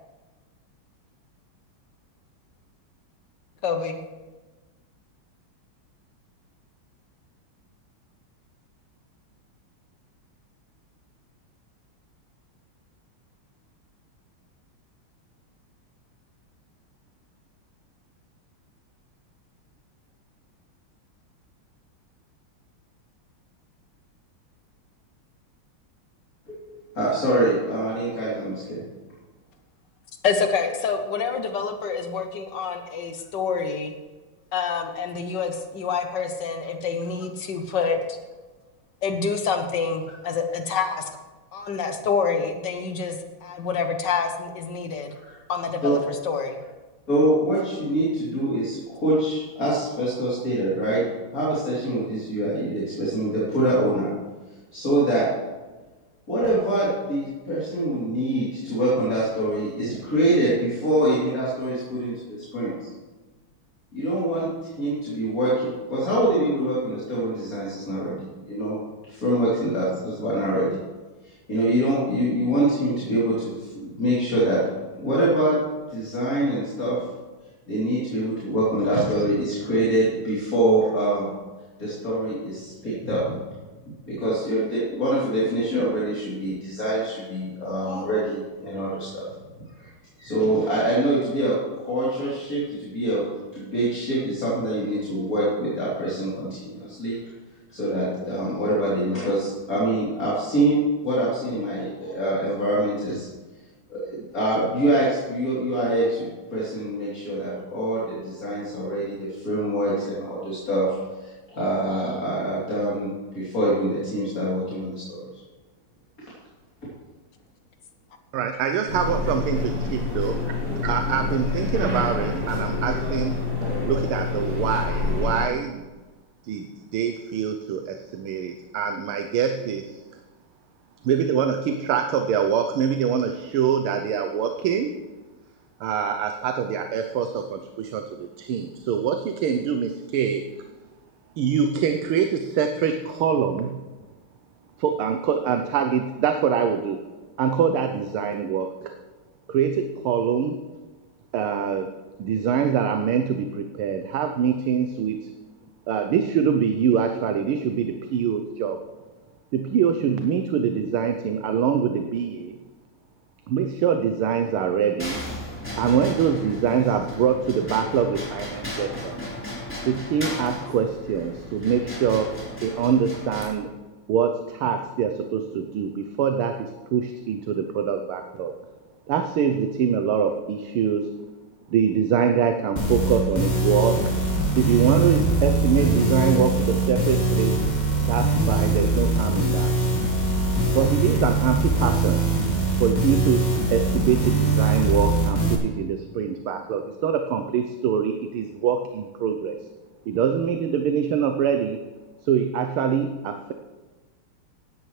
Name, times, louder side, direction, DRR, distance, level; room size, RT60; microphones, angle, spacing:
voice 1, 3.6-4.0 30.2-33.9 34.5-38.2 39.0-41.1 41.5-45.1 45.5-46.6, left 5 dB, 60° left, 6 dB, 1.5 m, -27 dB
voice 2, 26.9-28.8 45.2-45.4 45.8-46.0 47.1-51.0 51.3-54.1 54.7-55.2 56.3-62.9 63.9-68.8 69.1-70.8 71.2-74.6 75.0-75.6 75.9-77.0 77.7-81.3 81.8-83.4 84.1-89.2 89.6-89.9 90.2-91.5 91.9-93.2 93.5-97.2 97.7-103.3 103.9-115.3, right 1 dB, 40° left, -8 dB, 3.7 m, -25 dB
voice 3, 118.3-120.4 120.8-123.4 123.9-125.8 126.4-130.0 131.0-134.9 135.8-140.4 141.4-143.8 144.8-147.0 147.4-148.9 149.5-150.6 151.3-151.9 152.2-155.3 155.9-158.8 159.5-162.6 163.5-165.2 165.8-169.2 169.9-172.3 172.6-173.7 174.1-178.5 179.1-181.1 181.7-184.1 184.6-187.6 188.0-189.7 190.8-192.2 192.8-199.6 200.1-201.8 202.2-203.5, right 7 dB, 85° right, 6 dB, 1.6 m, -24 dB
sound 1, 118.9-125.4, left 3 dB, 50° right, 4.0 m, -27 dB
sound 2, 165.0-173.5, left 1 dB, 5° left, 3.6 m, -35 dB
sound 3, 182.8-195.6, right 2 dB, 20° left, 1.6 m, -22 dB
16.0 x 11.0 x 3.2 m, 1.2 s
omnidirectional pair, 2.3 m